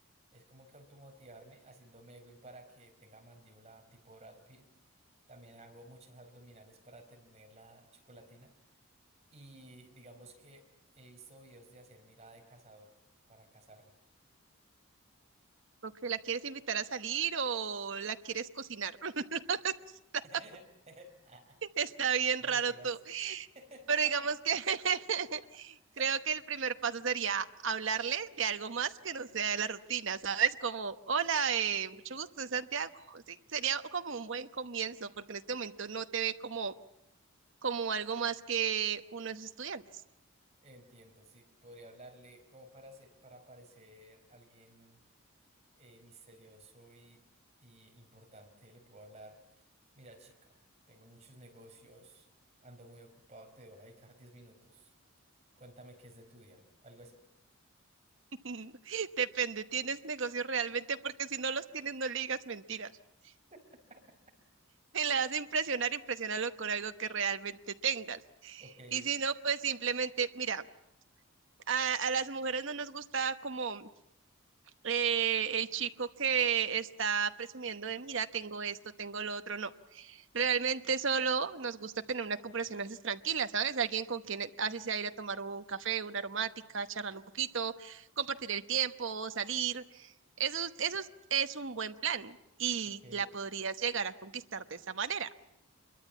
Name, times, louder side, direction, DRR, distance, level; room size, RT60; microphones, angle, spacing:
voice 1, 0.3-4.7 5.3-8.5 9.3-12.9 13.3-14.0 20.2-21.6 22.4-23.2 23.5-24.2 25.5-26.1 40.6-45.0 45.8-47.3 47.6-49.7 50.0-52.3 52.6-54.9 55.6-57.2 63.5-63.6 63.9-64.1 68.6-69.1 93.0-93.3, right 1 dB, 30° right, 4 dB, 4.8 m, -55 dB
voice 2, 15.8-19.7 20.1-20.2 21.8-23.5 23.9-36.7 37.6-39.8 58.4-62.9 64.9-67.6 67.8-68.6 68.9-70.7 71.7-73.9 74.8-90.1 90.4-95.4, right 6 dB, 60° right, 8 dB, 1.0 m, -33 dB
27.0 x 23.0 x 8.4 m, 0.82 s
head